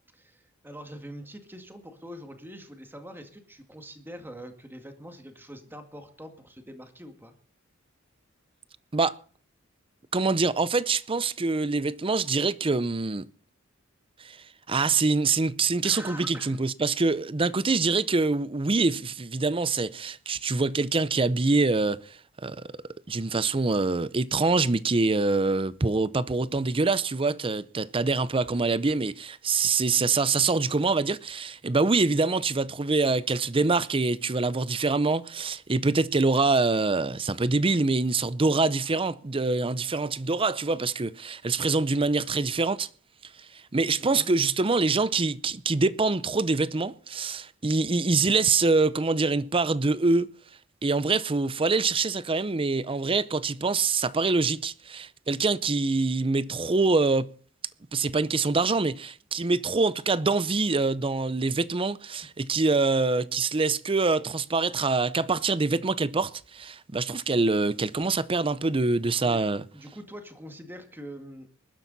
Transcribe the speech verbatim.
Alors j'avais une petite question pour toi aujourd'hui. Je voulais savoir, est-ce que tu considères euh, que les vêtements, c'est quelque chose d'important pour se démarquer ou pas? Bah, comment dire? En fait, je pense que les vêtements, je dirais que... hum, Ah, c'est une, c'est une, c'est une question compliquée que tu me poses. Parce que d'un côté, je dirais que oui, eff- évidemment, c'est, tu, tu vois quelqu'un qui est habillé euh, euh, d'une façon euh, étrange, mais qui est euh, pour, pas pour autant dégueulasse, tu vois. t'a- t'a- T'adhères un peu à comment elle est habillée, mais c'est, ça, ça, ça sort du commun, on va dire. Et bah oui, évidemment, tu vas trouver euh, qu'elle se démarque et tu vas la voir différemment. Et peut-être qu'elle aura, euh, c'est un peu débile, mais une sorte d'aura différente, de- un différent type d'aura, tu vois, parce que elle se présente d'une manière très différente. Mais je pense que justement, les gens qui, qui, qui dépendent trop des vêtements, ils, ils, ils y laissent, euh, comment dire, une part de eux. Et en vrai, faut, faut aller le chercher ça quand même. Mais en vrai, quand ils pensent, ça paraît logique. Quelqu'un qui met trop, euh, c'est pas une question d'argent, mais qui met trop, en tout cas, d'envie euh, dans les vêtements et qui, euh, qui se laisse que euh, transparaître à- qu'à partir des vêtements qu'elle porte, bah, je trouve qu'elle euh, qu'elle commence à perdre un peu de, de sa. Du coup, du coup, toi, tu considères que hum,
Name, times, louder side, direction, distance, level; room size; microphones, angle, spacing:
voice 1, 0.1-7.3 15.8-16.6 44.0-44.3 69.2-69.4 69.7-71.5, equal, 10° right, 2.1 m, -44 dB
voice 2, 10.1-13.2 14.2-14.4 14.7-22.7 23.1-42.9 43.5-50.3 50.8-57.3 57.9-69.6, right 3 dB, 25° right, 0.6 m, -25 dB
21.0 x 12.0 x 4.1 m
head